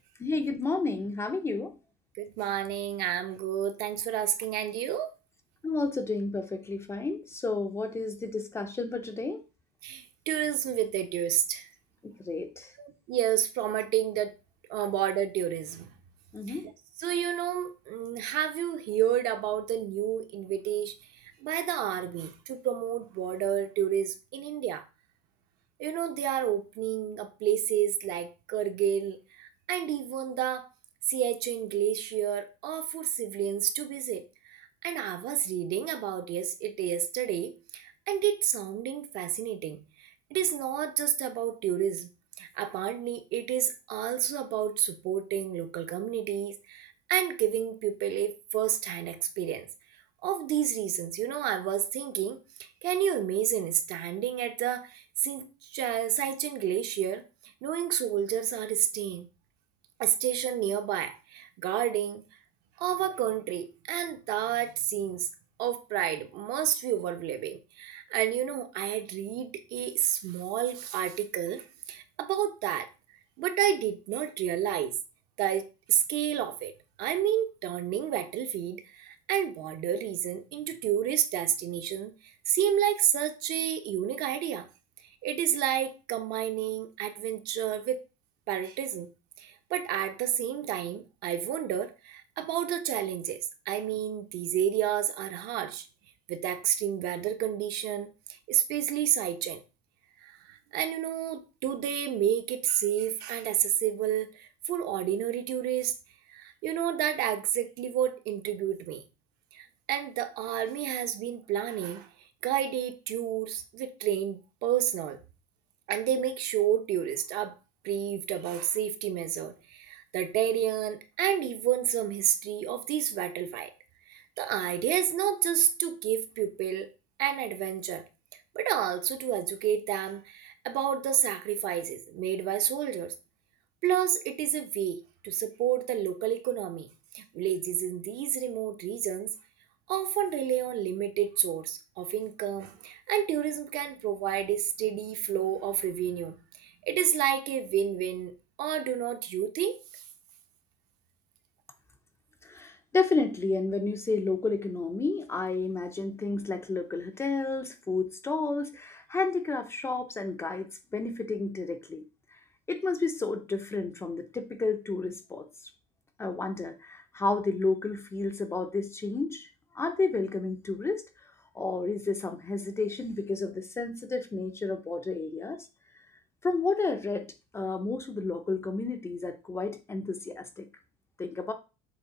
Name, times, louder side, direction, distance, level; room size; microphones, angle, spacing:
voice 1, 0.2-1.8 5.6-9.4 12.0-12.7 16.3-16.7 152.4-162.0 162.3-162.4 162.7-165.5 166.2-169.5 169.7-171.0 171.5-175.6 176.4-177.3 177.5-180.7 181.2-181.5, left 3 dB, 15° left, 0.6 m, -31 dB
voice 2, 2.2-5.1 9.8-11.7 12.8-14.3 14.7-15.9 16.5-16.6 17.0-20.9 21.2-24.8 25.8-30.7 31.1-34.2 34.5-42.1 42.4-49.7 50.2-57.2 57.6-59.3 60.0-62.2 62.8-65.3 65.6-72.9 73.4-74.9 75.4-76.7 77.0-82.1 82.5-84.7 85.2-88.0 88.5-89.1 89.4-95.9 96.3-98.1 98.5-99.6 100.2-105.9 106.3-109.0 109.5-112.1 112.4-115.2 115.9-117.5 117.8-123.7 124.1-126.9 127.2-128.0 128.5-133.1 133.8-136.9 137.1-139.3 139.9-146.3 146.6-148.3 148.6-150.0, right 10 dB, 55° right, 1.1 m, -30 dB
7.0 x 3.4 x 5.0 m
cardioid pair, 150°, 19 cm